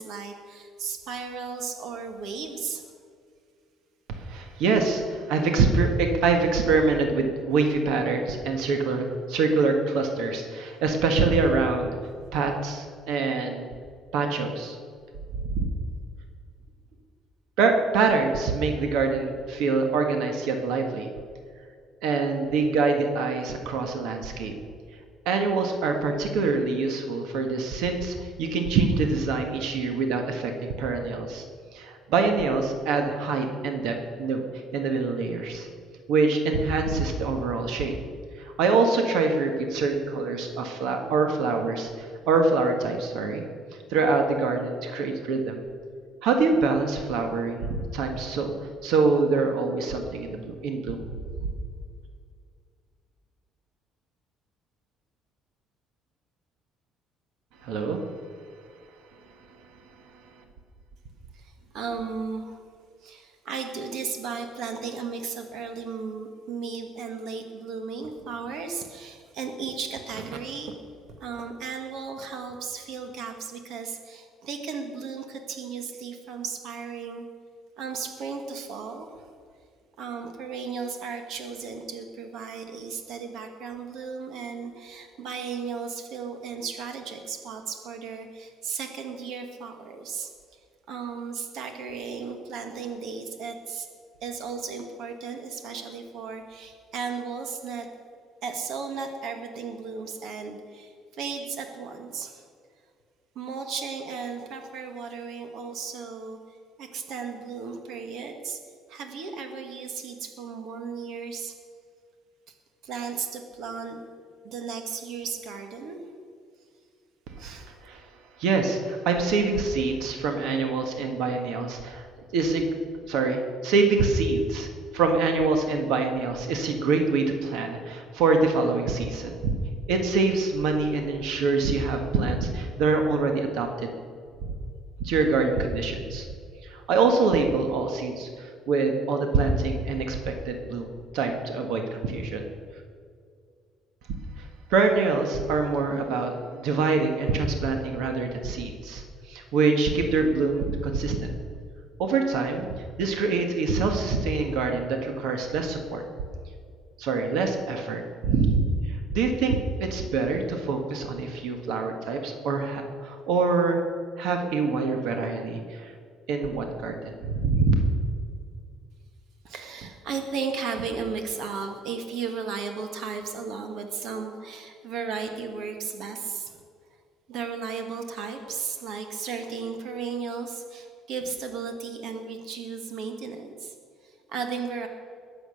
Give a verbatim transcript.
like spirals or waves? Yes, I've exper- I've experimented with wavy patterns and circular circular clusters, especially around paths and patios. Pa- patterns make the garden feel organized yet lively, and they guide the eyes across the landscape. Annuals are particularly useful for this since you can change the design each year without affecting perennials. Biennials add height and depth in the, in the middle layers, which enhances the overall shape. I also try to repeat certain colors of fla- or flowers or flower types, sorry, throughout the garden to create rhythm. How do you balance flowering times so so there are always something in the blo- in bloom? Hello? Um, I do this by planting a mix of early, m- mid, and late blooming flowers in each category. Um, annual helps fill gaps because they can bloom continuously from spiring um, spring to fall. Um, perennials are chosen to provide a steady background bloom, and biennials fill in strategic spots for their second year flowers. Um, staggering planting dates it's, is also important, especially for annuals. Not, uh, so not everything blooms and fades at once. Mulching and proper watering also extend bloom periods. Have you ever used seeds from one year's plants to plant the next year's garden? Yes, I'm saving seeds from annuals and biennials. Is a sorry, saving seeds from annuals and biennials is a great way to plan for the following season. It saves money and ensures you have plants that are already adapted to your garden conditions. I also label all seeds with all the planting and expected bloom time to avoid confusion. Perennials are more about dividing and transplanting rather than seeds, which keep their bloom consistent. Over time, this creates a self-sustaining garden that requires less support, sorry, less effort. Do you think it's better to focus on a few flower types or ha- or have a wider variety in one garden? I think having a mix of a few reliable types along with some variety works best. The reliable types, like certain perennials, give stability and reduce maintenance. Adding variety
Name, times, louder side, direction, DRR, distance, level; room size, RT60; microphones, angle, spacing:
voice 1, 0.0-2.8 61.3-62.6 63.0-70.7 71.2-77.3 77.8-79.3 80.0-90.6 90.9-93.9 94.2-97.9 98.4-102.4 103.3-106.4 106.8-108.6 108.9-111.5 112.5-112.6 112.8-114.0 114.4-116.0 117.4-117.7 169.4-176.6 177.3-183.7 184.0-184.9, right 5 dB, 65° right, 5 dB, 1.6 m, -35 dB
voice 2, 4.1-11.9 12.3-13.7 14.1-14.8 15.3-15.7 17.6-21.1 22.0-24.5 25.2-31.4 31.7-34.4 34.7-35.7 36.1-37.9 38.4-43.4 43.9-45.6 46.2-48.5 48.8-51.0 51.4-51.5 57.6-58.0 117.8-118.0 118.4-122.0 122.3-122.7 123.1-124.7 124.9-129.5 129.9-133.9 134.4-134.5 135.0-136.3 136.6-140.9 141.1-142.5 144.4-151.3 152.0-152.7 153.0-156.0 157.0-163.8 164.2-165.9 166.3-167.7, right 4 dB, 90° right, 5 dB, 1.6 m, -25 dB
21.0 x 7.8 x 6.5 m, 2.1 s
cardioid pair, 155°, 0 cm